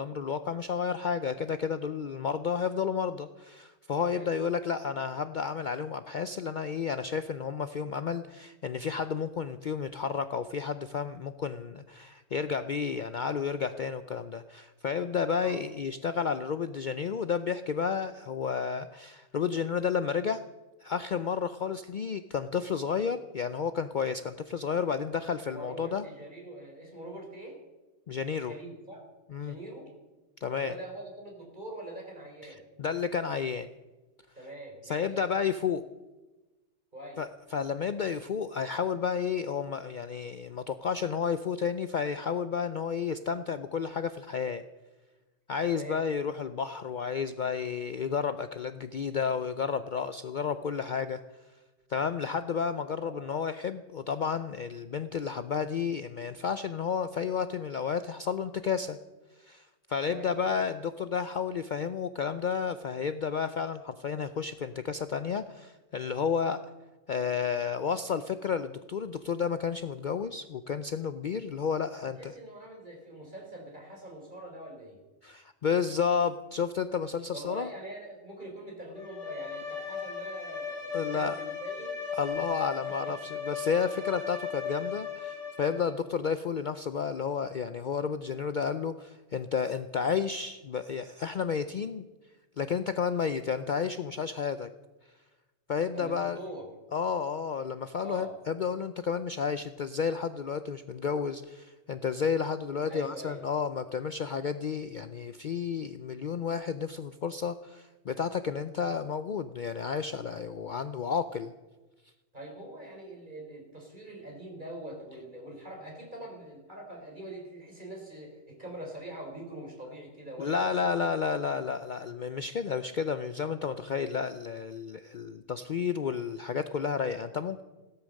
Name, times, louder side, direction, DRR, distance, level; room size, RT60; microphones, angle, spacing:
voice 1, 0.0-20.4 20.8-26.0 28.1-28.5 29.3-29.6 30.4-30.7 32.4-33.7 34.9-35.8 37.2-44.6 45.5-51.2 51.9-59.0 59.4-66.6 67.1-72.4 75.2-77.7 80.9-81.4 82.1-92.1 92.6-94.7 95.7-96.4 96.9-111.5 120.4-127.6, left 6 dB, 50° left, 11 dB, 0.6 m, -31 dB
voice 2, 25.5-27.6 28.4-29.0 29.4-29.9 30.5-32.6 34.3-35.1 36.9-37.2 45.7-46.0 53.0-53.2 60.0-60.6 72.2-75.0 77.3-81.9 82.9-83.2 95.9-96.7 98.0-98.3 102.9-103.4 112.3-121.3, right 1 dB, 40° right, 1 dB, 4.3 m, -43 dB
Bowed string instrument, 79.0-86.1, left 6 dB, 80° left, 3.8 m, -37 dB
16.5 x 13.0 x 6.5 m, 1.2 s
omnidirectional pair, 1.2 m